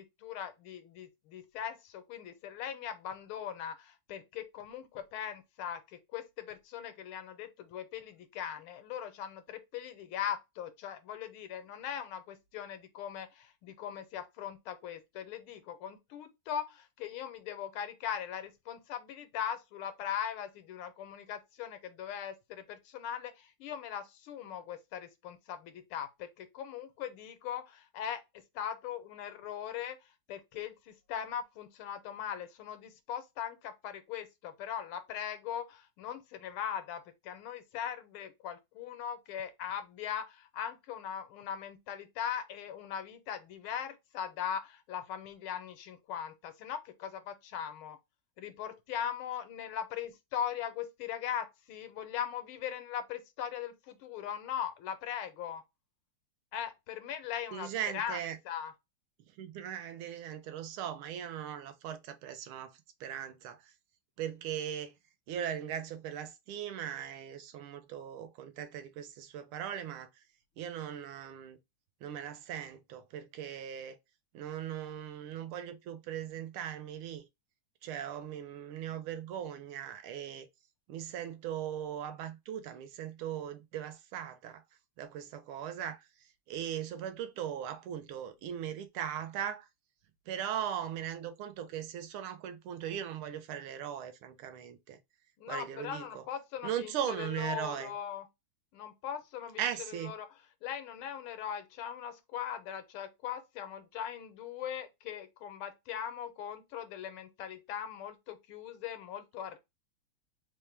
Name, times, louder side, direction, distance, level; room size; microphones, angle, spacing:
voice 1, 0.0-28.2 28.5-48.0 48.4-55.6 56.5-58.2 58.4-58.7 95.4-98.3 98.7-100.3 100.6-109.6, left 9 dB, 80° left, 1.5 m, -40 dB
voice 2, 57.5-58.4 59.4-63.7 64.2-64.9 65.3-70.1 70.6-71.6 72.0-74.0 74.3-77.2 77.8-80.5 80.9-84.6 85.0-86.1 86.5-89.7 90.3-95.0 95.5-96.2 96.6-97.9 99.6-100.1, right 9 dB, 80° right, 1.5 m, -39 dB
4.4 x 2.1 x 3.2 m
omnidirectional pair, 2.3 m